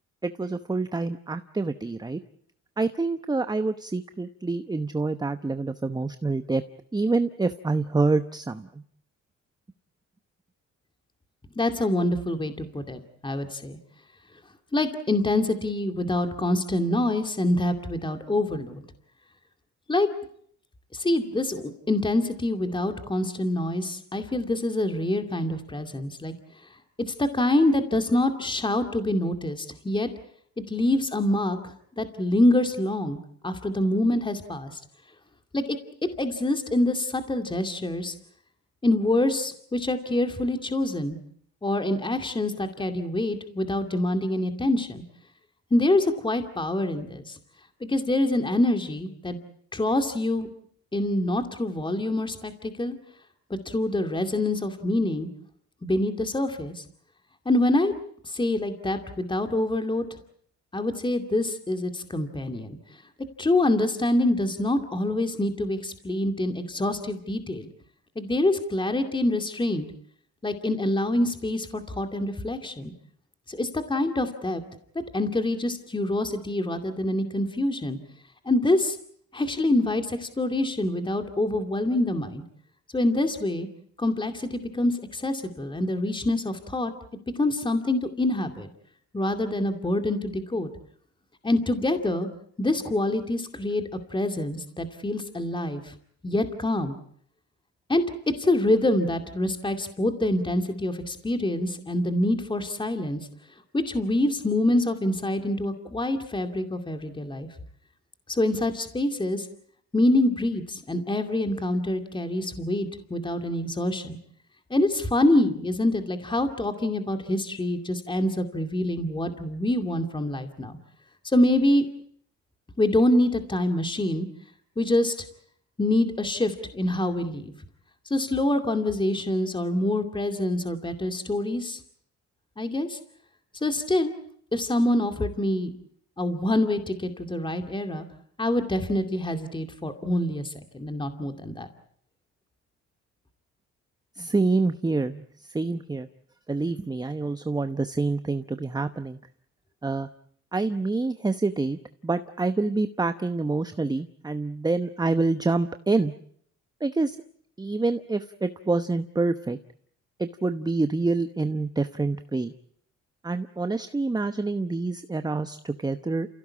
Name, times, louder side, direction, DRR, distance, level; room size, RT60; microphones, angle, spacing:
voice 1, 0.2-2.2 2.8-6.6 6.9-8.8 144.2-146.1 146.5-149.2 149.8-150.1 150.5-156.1 156.8-157.2 157.6-159.6 160.2-162.5 163.2-166.3, right 3 dB, 15° right, 10 dB, 0.9 m, -27 dB
voice 2, 11.6-13.8 14.7-18.8 19.9-20.1 20.9-26.3 27.1-30.1 30.6-31.6 32.0-33.2 33.4-34.8 35.5-35.8 36.2-38.1 38.8-41.2 41.6-45.0 45.7-47.4 47.8-49.4 49.7-50.5 50.9-53.0 53.5-55.3 55.8-56.8 57.5-57.9 58.2-60.0 60.7-62.8 63.4-67.7 68.2-69.9 70.4-72.9 73.5-74.6 74.9-78.0 78.5-79.0 79.3-82.4 82.9-83.7 84.0-86.9 87.4-88.7 89.1-90.7 91.4-92.3 92.6-93.8 94.1-95.9 96.2-96.9 97.9-103.2 103.7-107.5 108.3-109.5 109.9-114.2 114.7-120.8 121.2-121.9 122.8-124.3 124.8-125.3 125.8-127.5 128.1-131.8 132.6-133.0 133.6-134.1 134.5-135.7 136.2-138.0 138.4-141.7, left 1 dB, 15° left, 7 dB, 2.5 m, -25 dB
28.5 x 16.5 x 8.5 m, 0.63 s
cardioid pair, 90°, 30 cm